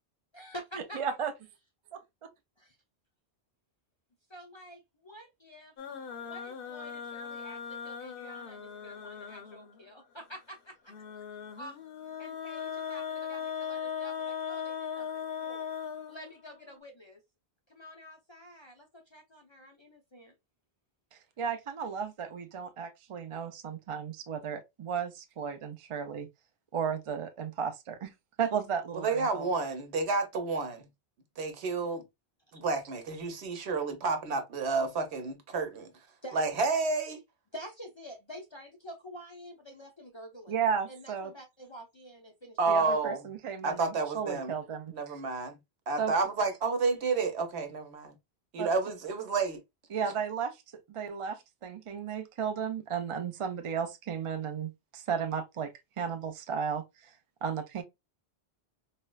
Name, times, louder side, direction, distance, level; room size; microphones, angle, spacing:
voice 1, 0.3-1.0 4.3-5.7 6.2-10.8 11.6-11.8 12.2-15.7 16.1-17.2 17.7-20.3 36.2-36.4 37.5-40.6 40.9-43.1, equal, 40° left, 0.4 m, -48 dB
voice 2, 0.9-1.3 21.4-26.3 26.7-28.1 28.4-29.5 40.5-41.3 42.7-43.9 44.1-44.9 46.0-46.1 48.6-48.7 49.9-50.6 50.9-55.7 56.0-56.8 57.4-57.8, right 7 dB, 55° right, 0.3 m, -34 dB
sound 1, 5.8-9.8 10.9-16.7, left 7 dB, 65° left, 0.8 m, -39 dB
voice 3, 28.9-30.9 31.4-32.0 32.5-35.9 36.3-37.2 42.6-43.3 43.6-44.5 44.9-45.6 45.9-48.1 48.5-49.6, right 4 dB, 80° right, 1.0 m, -30 dB
4.1 x 2.1 x 2.2 m
omnidirectional pair, 1.1 m